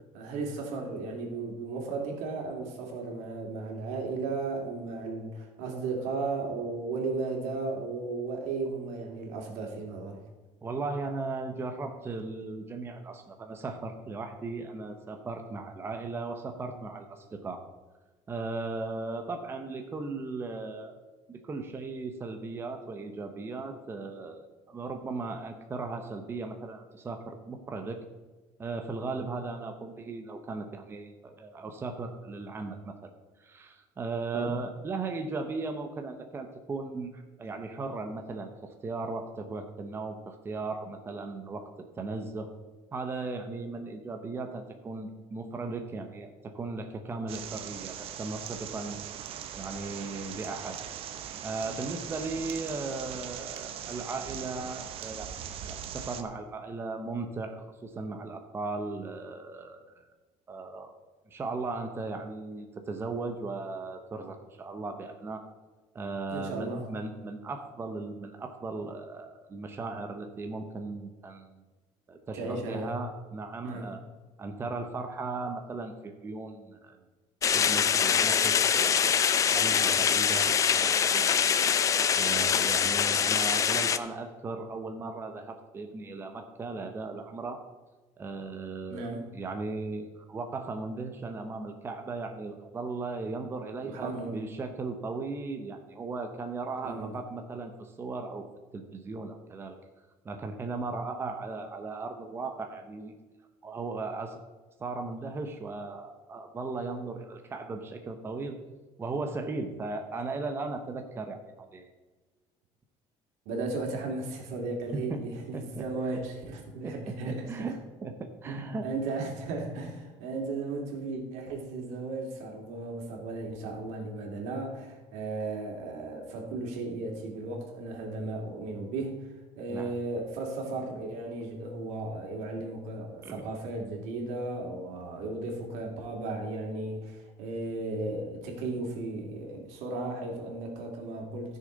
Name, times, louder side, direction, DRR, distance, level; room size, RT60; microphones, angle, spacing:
voice 1, 0.1-10.2 34.3-34.5 66.3-66.9 72.3-72.9 73.6-73.9 88.9-89.3 93.8-94.4 96.8-97.2 113.5-117.6 118.5-129.3 129.6-141.6, right 3 dB, 90° right, 1 dB, 2.6 m, -35 dB
voice 2, 10.6-17.6 18.3-21.0 21.3-28.0 28.6-33.1 33.4-41.7 42.0-42.5 42.9-49.0 49.6-50.8 51.4-60.0 60.5-60.9 61.3-65.4 65.9-71.5 72.1-74.0 74.4-77.0 77.5-79.1 79.5-81.4 82.2-87.6 88.2-89.1 89.3-98.5 98.7-99.8 100.2-103.1 103.6-104.4 104.8-108.6 109.0-111.9 114.9-115.2 115.5-115.9 116.8-118.9 129.7-129.9 133.2-133.4, right 3 dB, 20° right, 5 dB, 0.9 m, -37 dB
sound 1, 47.3-56.2, right 9 dB, 55° right, 0.9 m, -40 dB
sound 2, 77.4-84.0, left 7 dB, 30° left, 0.5 m, -24 dB
14.5 x 6.6 x 4.0 m, 1.3 s
cardioid pair, 155°, 12 cm